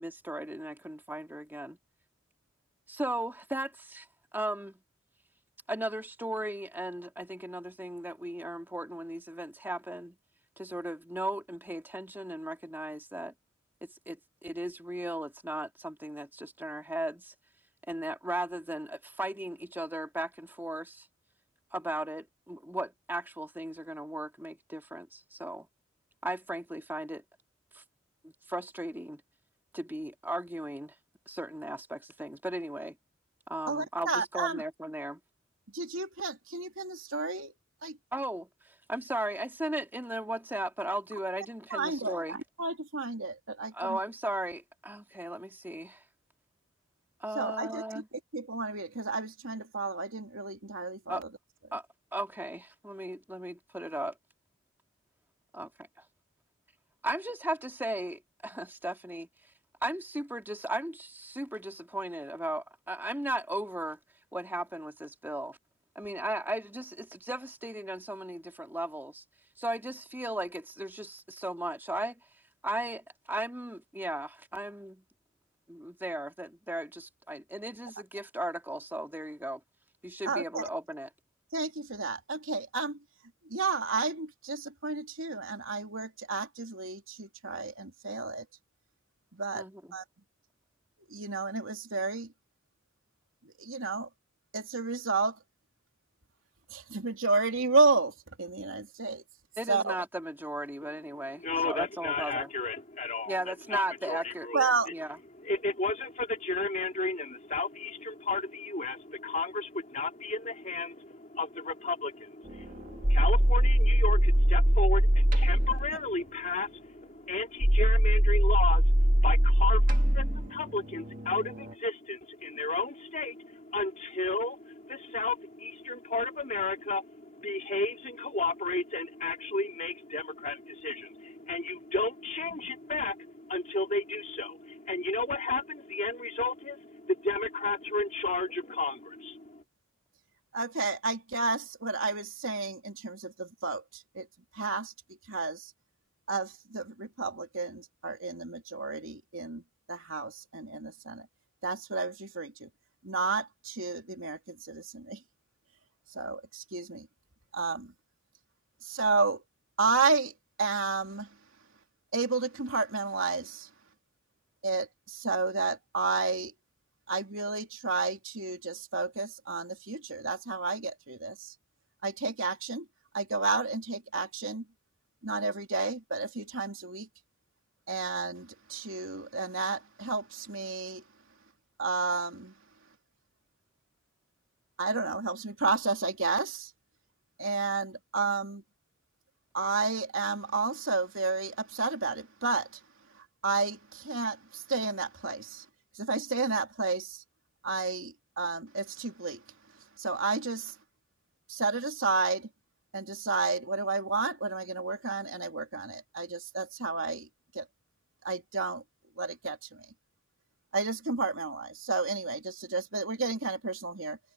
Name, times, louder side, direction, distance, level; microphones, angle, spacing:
voice 1, 0.0-1.8 2.9-4.1 4.3-4.8 5.7-10.2 10.6-13.3 13.9-17.3 17.9-21.1 21.7-25.7 26.2-27.2 27.7-27.8 28.2-29.2 29.7-30.9 31.3-33.0 33.5-35.2 38.1-42.4 43.7-46.0 47.2-48.1 51.1-51.2 51.7-51.8 52.1-54.1 55.5-55.7 56.0-56.1 57.0-59.3 59.8-64.0 64.3-65.6 66.0-69.2 69.6-72.2 72.6-75.0 75.7-79.6 80.0-81.1 89.5-90.0 99.6-102.5 103.3-104.5 104.9-105.2, right 1 dB, 10° right, 2.4 m, -36 dB
voice 2, 33.7-34.6 35.7-37.5 37.8-38.0 41.7-44.0 47.3-47.8 48.3-51.3 80.2-80.6 81.5-83.0 83.5-88.4 89.4-89.6 89.9-90.0 91.1-92.3 93.6-94.1 94.5-95.4 96.7-99.2 99.7-100.0 104.5-104.9 140.5-144.3 144.5-144.9 145.3-145.7 146.3-149.6 149.9-151.3 151.6-152.7 153.0-155.2 156.1-157.1 157.5-157.9 158.8-159.4 159.8-160.3 160.6-161.3 162.1-163.7 164.6-166.5 167.1-171.5 172.0-172.8 173.1-174.6 175.2-177.1 177.9-181.0 181.8-182.5 184.8-186.7 187.4-188.6 189.5-192.7 193.4-195.6 196.0-197.2 197.6-199.4 200.0-200.7 201.5-202.5 202.9-207.3 207.5-207.6 208.2-208.8 209.2-209.8 210.7-214.2, right 4 dB, 75° right, 3.2 m, -31 dB
voice 3, 101.4-104.7 105.4-139.6, left 3 dB, 35° left, 3.4 m, -33 dB
sound 1, 112.5-115.9 117.6-121.7, equal, 40° right, 1.9 m, -23 dB
head